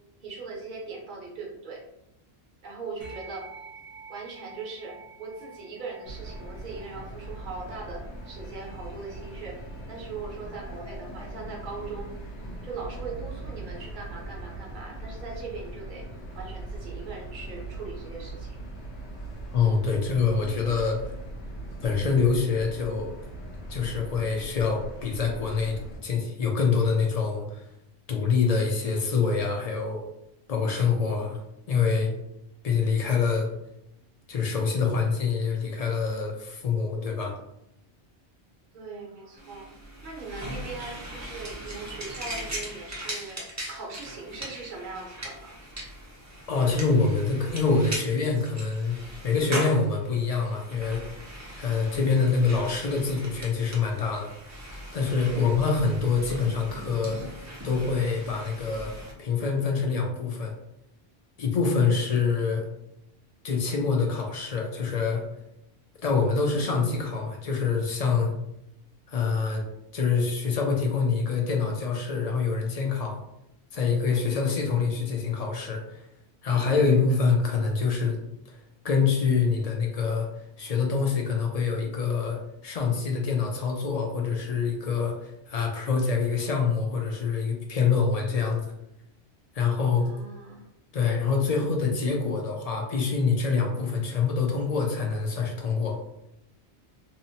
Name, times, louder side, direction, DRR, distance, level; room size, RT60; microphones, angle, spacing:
voice 1, 0.2-1.8 2.6-3.5 4.1-9.6 9.9-12.1 12.6-16.1 16.3-18.6 38.7-45.6 55.3-55.6 76.7-77.0 90.0-90.6, right 4 dB, 55° right, -2 dB, 0.8 m, -40 dB
sound 1, 3.0-12.7, right 5 dB, 85° right, 0.9 m, -51 dB
sound 2, 6.0-26.0, right 1 dB, 80° left, 1.0 m, -40 dB
voice 2, 19.5-21.0 21.8-23.1 23.7-27.6 28.1-30.0 30.5-31.4 31.7-32.1 32.6-33.5 34.3-37.4 40.4-40.5 46.5-49.0 49.2-51.0 51.5-54.3 54.9-57.4 57.6-58.9 59.2-60.5 61.4-62.6 63.4-65.2 66.0-68.3 69.1-69.6 69.9-73.2 73.7-76.0 76.4-78.2 78.8-80.3 80.6-88.6 89.5-90.1 90.9-96.0, left 5 dB, 55° left, 1 dB, 0.4 m, -25 dB
sound 3, 39.4-59.1, equal, 25° right, 0.4 m, -39 dB
2.7 x 2.0 x 2.7 m, 0.82 s
omnidirectional pair, 1.1 m